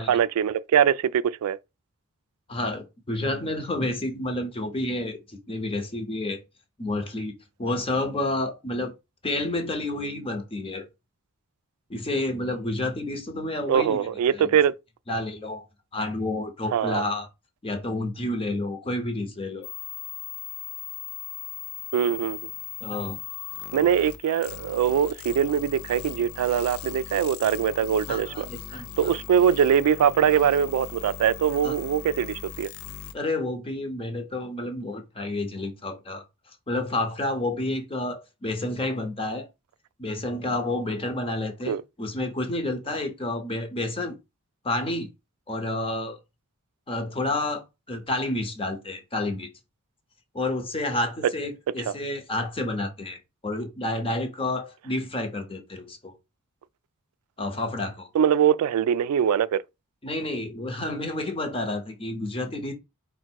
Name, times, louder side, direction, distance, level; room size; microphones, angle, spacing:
voice 1, 0.0-1.6 13.7-14.7 16.7-17.1 21.9-22.5 23.7-28.5 28.7-32.7 41.7-41.8 51.9-52.0 58.1-59.6, right 8 dB, 90° right, 0.3 m, -22 dB
voice 2, 2.5-6.4 6.8-7.3 7.6-9.0 9.2-10.9 11.9-14.1 14.3-14.5 15.1-15.6 15.9-17.3 17.6-19.7 22.8-23.2 28.1-29.1 31.6-31.7 33.1-39.5 40.0-44.2 44.6-45.1 45.5-46.2 46.9-49.5 50.3-56.1 57.4-58.1 60.0-62.7, left 2 dB, 25° left, 0.9 m, -30 dB
sound 1, 19.6-33.1, left 8 dB, 75° left, 0.5 m, -39 dB
4.6 x 2.2 x 4.5 m
head